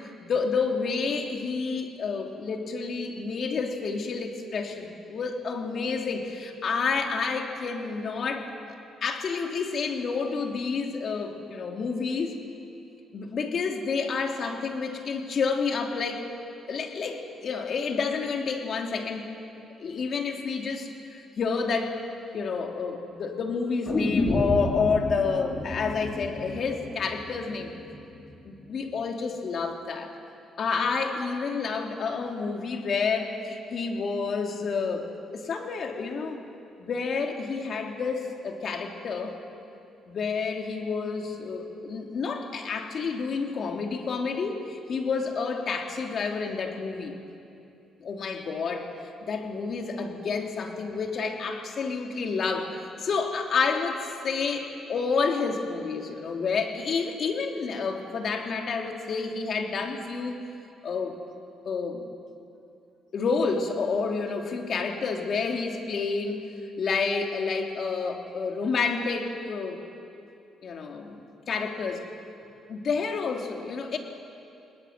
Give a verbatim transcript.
The, the way he uh, literally made his facial expression was amazing. I I cannot absolutely say no to these uh, you know movies, b- because they are something which can cheer me up, like like, like you know it doesn't even take one second. Even if we just hear that, you know uh, the, the movie's name, or or the, as I said, his character's name, we all just loved that. I I even loved a, a movie where he was uh, somewhere, you know, where he had this uh, character where he was uh, n- not actually doing comedy comedy. He was a taxi driver in that movie. Oh my god, that movie is again something which I absolutely love. So I would say all his movies, you know, where even, even uh, for that matter, I would say he had done few uh, uh, roles, or you know few characters where he's playing like like a, a romantic uh, you know characters there also, you know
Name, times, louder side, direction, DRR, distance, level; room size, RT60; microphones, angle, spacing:
voice 1, 0.3-12.4 13.1-16.2 16.7-19.3 19.8-21.9 22.3-27.7 28.4-30.1 30.6-35.1 35.3-36.4 36.8-39.3 40.1-47.2 48.0-48.9 49.2-60.4 60.8-61.2 61.6-62.0 63.1-66.5 66.8-69.8 70.6-72.0 72.7-74.0, left 5 dB, 55° left, 2 dB, 3.2 m, -29 dB
sound 1, 23.9-27.9 28.2-28.3, left 2 dB, 40° left, 4.4 m, -30 dB
21.5 x 20.0 x 9.6 m, 2.7 s
cardioid pair, 90°, 0 cm